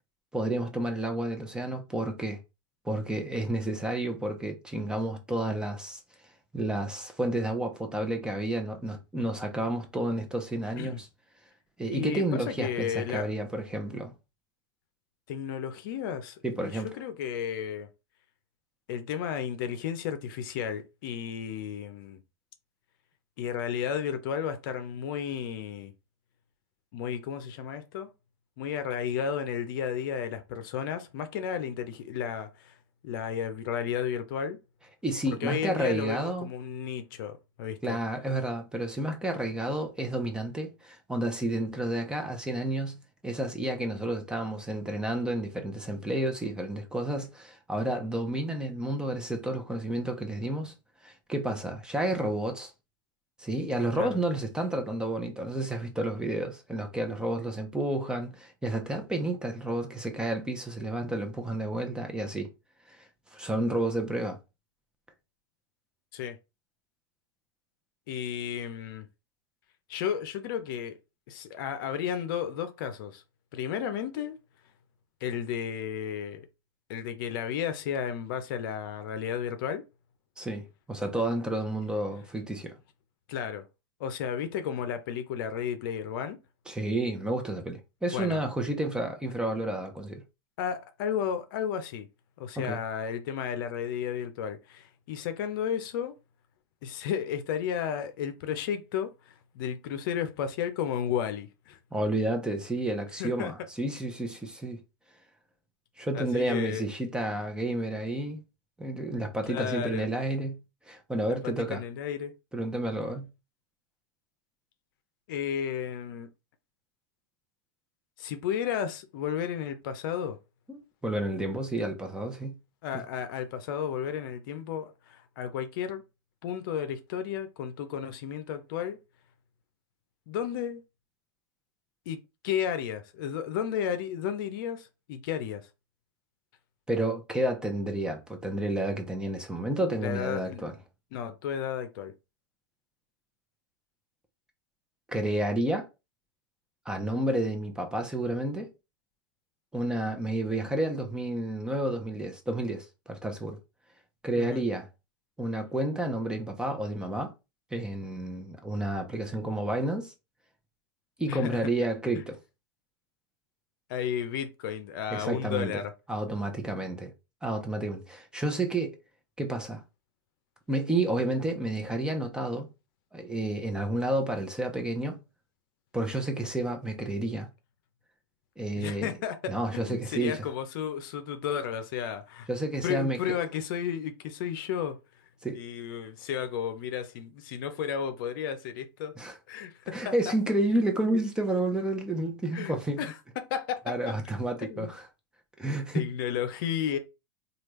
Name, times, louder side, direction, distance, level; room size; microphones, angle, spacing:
voice 1, 0.3-2.4 2.8-6.0 6.5-11.1 11.8-14.1 16.4-16.9 35.0-36.5 37.8-50.7 51.0-52.7 53.4-62.5 62.9-63.0 63.3-64.4 80.4-82.7 86.7-90.2 92.6-92.8 101.9-104.8 106.0-108.4 108.8-110.6 110.9-111.8 112.5-113.3 120.7-122.6 136.9-140.7 145.1-145.9 146.9-148.7 149.7-153.6 154.2-154.9 155.4-157.3 157.7-160.1 161.2-162.4 165.1-165.8 166.1-167.1 167.4-169.0 169.4-169.8 170.7-172.7 173.1-175.2 175.9-177.5 178.6-179.1 179.5-180.4 182.5-183.3 185.4-185.6 189.2-189.4 189.9-193.0 193.9-195.0 195.6-196.1, right 1 dB, 5° right, 0.8 m, -30 dB
voice 2, 11.9-13.3 15.3-17.9 18.9-22.2 23.4-25.9 26.9-28.1 28.6-32.8 33.0-34.6 35.4-38.0 54.0-54.2 66.1-66.4 68.1-69.1 69.9-71.0 71.3-73.2 73.5-74.4 75.2-76.5 76.9-79.8 83.3-83.6 84.0-86.4 88.1-88.4 90.6-92.1 92.4-96.2 96.8-101.8 103.2-103.5 106.1-106.8 109.4-110.1 111.4-112.3 115.3-116.3 118.2-120.4 122.8-126.0 126.4-129.0 130.3-130.8 132.1-135.6 140.0-140.6 141.1-142.1 154.4-154.6 161.3-161.6 162.1-162.2 163.9-165.9 178.8-182.5 182.8-185.0 185.5-189.2 189.5-190.1 192.5-194.1 194.6-194.9 195.9-197.0, left 8 dB, 65° left, 0.6 m, -33 dB
3.2 x 2.4 x 3.1 m
hypercardioid pair, 105°, 12 cm